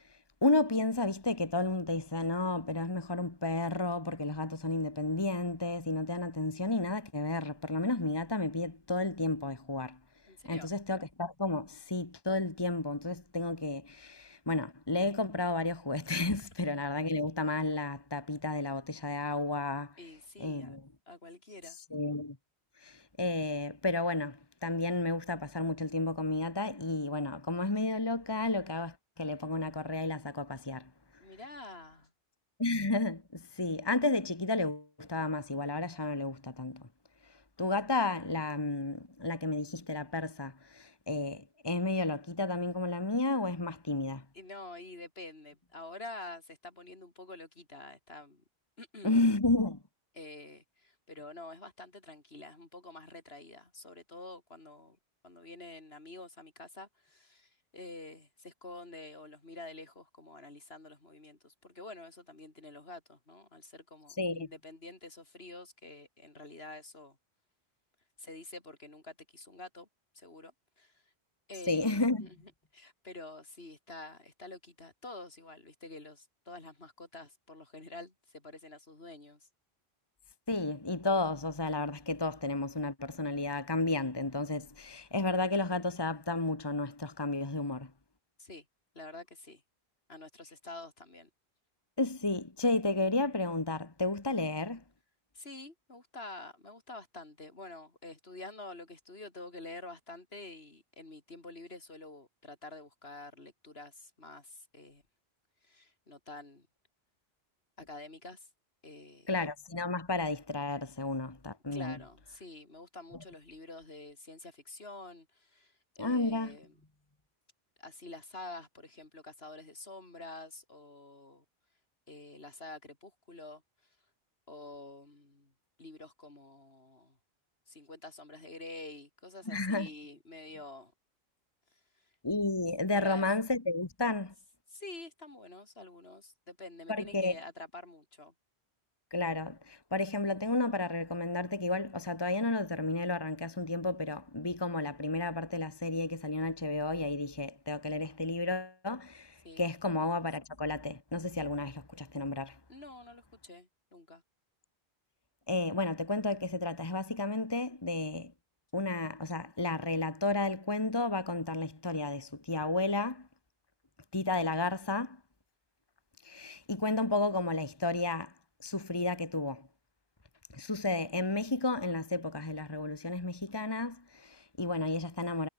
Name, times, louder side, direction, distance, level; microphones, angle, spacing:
voice 1, 0.4-10.0 10.5-19.9 20.4-20.9 21.9-22.4 22.8-30.9 32.6-36.9 37.6-44.2 49.0-49.8 64.2-64.5 71.7-72.3 80.5-87.9 92.0-94.8 109.3-112.0 116.0-116.5 129.5-129.9 132.2-134.3 136.9-137.3 139.1-152.6 155.5-158.3 158.7-163.3 164.1-165.2 166.2-168.3 168.6-169.7 170.5-175.5, left 2 dB, 25° left, 1.7 m, -32 dB
voice 2, 10.3-10.7 20.0-20.8 21.1-21.8 31.2-32.1 44.3-48.4 48.8-49.3 50.1-55.0 55.2-67.2 68.2-69.9 70.1-70.9 71.5-79.4 88.4-88.6 88.9-89.6 90.1-91.3 95.3-105.0 105.6-106.7 107.8-108.5 108.8-109.3 111.7-116.7 117.8-121.4 122.1-123.6 124.5-125.5 125.8-127.2 127.7-130.9 132.9-133.4 134.7-138.3 149.4-149.7 152.7-154.2, left 2 dB, 65° left, 4.0 m, -48 dB
omnidirectional pair, 1.1 m